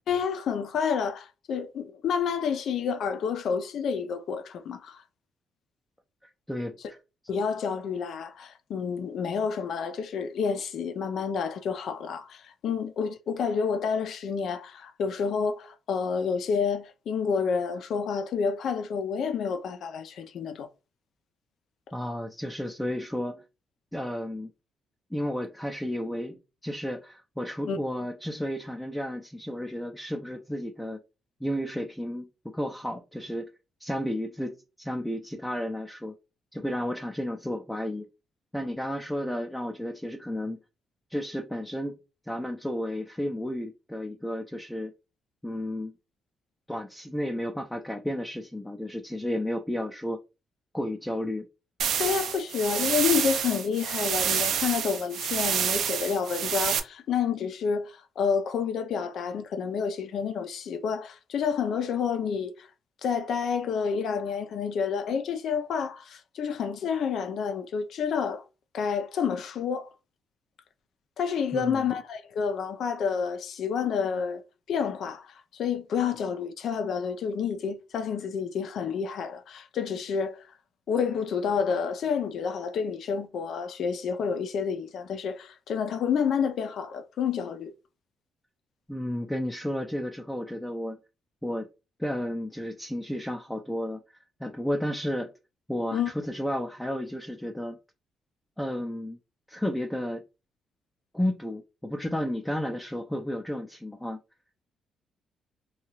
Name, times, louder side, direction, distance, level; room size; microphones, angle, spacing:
voice 1, 0.1-5.0 7.3-20.7 27.7-27.8 52.0-62.7 63.0-68.4 68.7-69.9 71.2-74.4 74.7-80.4 80.9-87.7 95.9-96.1, left 6 dB, 70° left, 0.4 m, -29 dB
voice 2, 6.2-7.0 21.9-23.4 23.9-24.5 25.1-31.0 31.4-32.3 32.5-33.5 33.8-36.1 36.5-38.1 38.5-40.6 41.1-41.9 42.2-44.9 45.4-45.9 46.7-50.2 50.7-51.5 71.5-71.9 88.9-91.0 91.4-91.7 92.0-95.3 95.7-97.8 98.6-99.2 99.5-100.2 101.1-104.2, equal, 5° left, 0.4 m, -32 dB
sound 1, 51.8-56.8, right 8 dB, 70° right, 0.4 m, -28 dB
2.7 x 2.3 x 2.9 m
cardioid pair, 85°, 0 cm